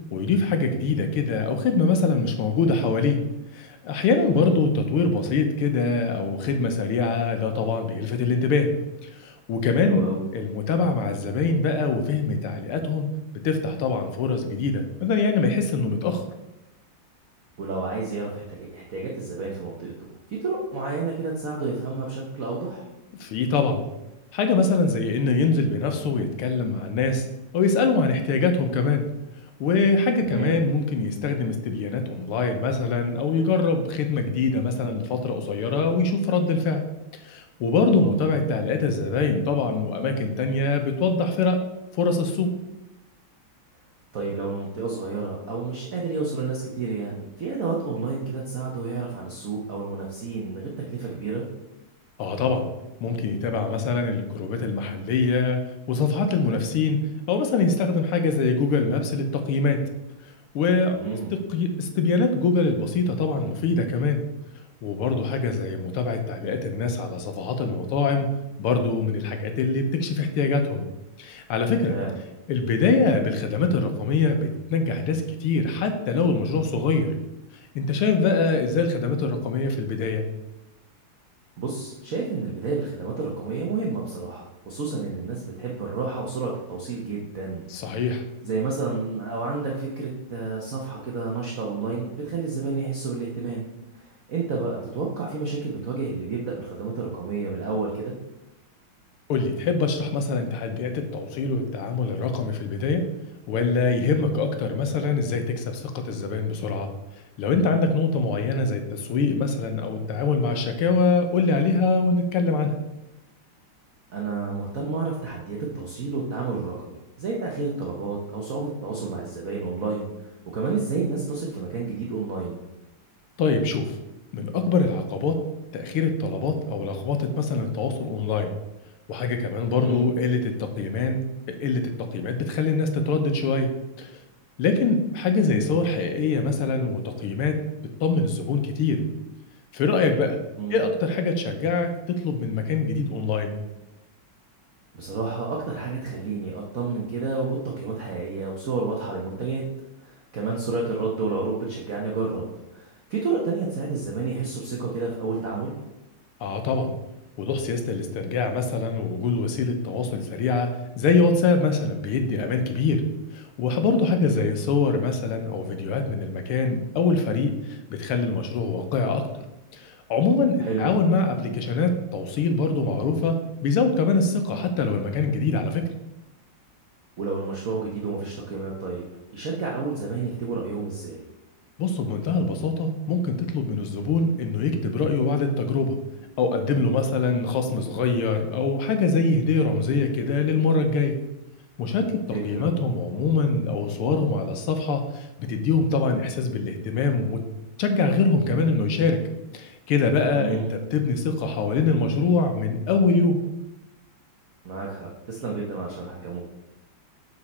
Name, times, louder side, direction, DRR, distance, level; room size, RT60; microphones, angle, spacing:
voice 1, 0.1-3.2 3.5-8.7 9.0-10.1 10.3-13.1 13.4-16.2 23.2-23.8 24.3-27.3 27.5-29.1 29.6-36.8 37.2-41.6 41.9-42.5 52.2-52.7 53.0-59.8 60.6-61.0 61.3-64.2 64.8-68.3 68.6-70.9 71.2-72.0 72.5-77.1 77.8-80.3 87.7-88.2 99.3-103.0 103.5-106.9 107.4-112.8 123.4-124.0 124.3-125.4 125.7-128.5 129.1-133.7 134.0-134.1 134.6-137.6 138.0-139.1 139.7-140.4 140.7-143.6 156.4-156.9 157.4-163.0 163.3-169.3 169.7-175.9 181.8-186.0 186.4-191.2 191.8-197.4 197.8-199.2 199.5-203.4, left 4 dB, 90° left, 6 dB, 1.7 m, -24 dB
voice 2, 4.3-4.7 9.8-10.2 17.6-22.9 30.2-30.6 38.0-38.2 44.1-51.5 60.9-61.4 71.9-72.2 81.6-88.0 88.4-98.1 114.1-122.6 129.7-130.0 140.6-140.7 144.9-149.6 150.0-155.8 164.2-164.5 170.6-170.9 177.2-179.0 179.3-181.2 192.3-192.7 200.4-200.7 204.6-206.4, right 4 dB, 55° right, -2 dB, 1.0 m, -30 dB
6.9 x 4.7 x 4.2 m, 0.94 s
omnidirectional pair, 2.4 m